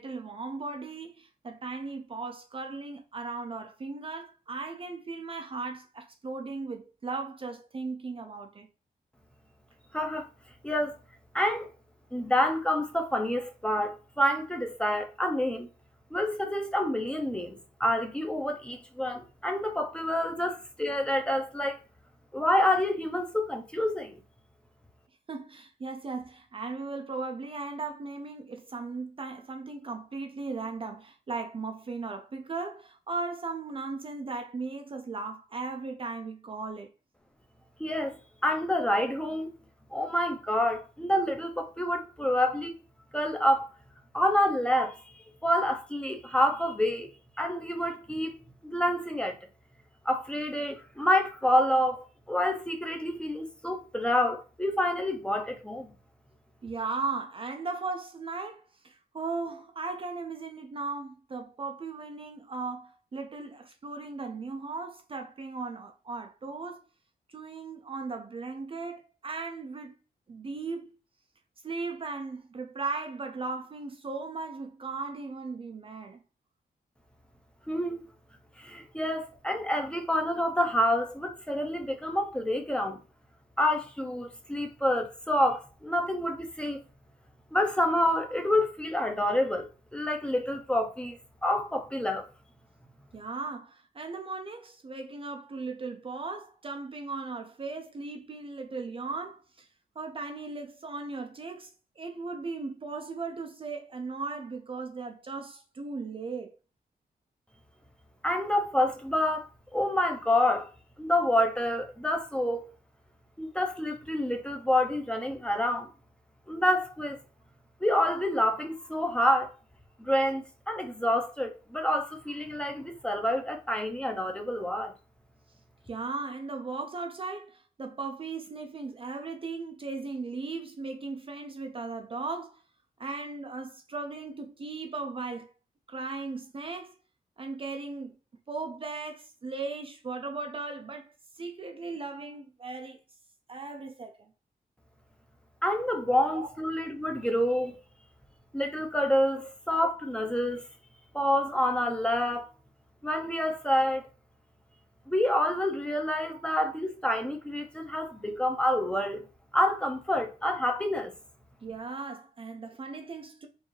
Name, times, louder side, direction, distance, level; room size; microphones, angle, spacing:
voice 1, 0.0-8.7 25.3-36.9 56.6-66.8 67.3-69.9 70.3-70.9 71.6-76.2 93.1-99.7 100.0-101.7 102.0-106.5 125.9-132.6 133.0-135.5 135.9-136.9 137.4-138.1 138.5-143.0 143.5-144.2 145.9-146.5 149.3-149.5 156.3-156.4 161.6-163.5, right 3 dB, 35° right, 0.5 m, -37 dB
voice 2, 9.9-10.3 10.6-11.0 11.3-11.7 12.1-15.7 16.1-21.8 22.3-24.2 37.8-38.2 38.4-39.5 39.9-42.7 43.1-43.7 44.1-45.0 45.4-47.1 47.4-49.4 50.0-55.9 77.7-78.1 78.6-83.0 83.6-86.8 87.5-89.7 89.9-92.2 108.2-110.7 111.0-112.6 113.4-115.9 116.5-117.2 117.8-119.5 120.0-124.9 145.6-147.8 148.5-150.7 151.1-152.5 153.0-154.1 155.1-159.2 159.5-161.1, left 1 dB, 5° left, 0.6 m, -28 dB
4.6 x 2.6 x 3.1 m
wide cardioid pair, 115°, 16 cm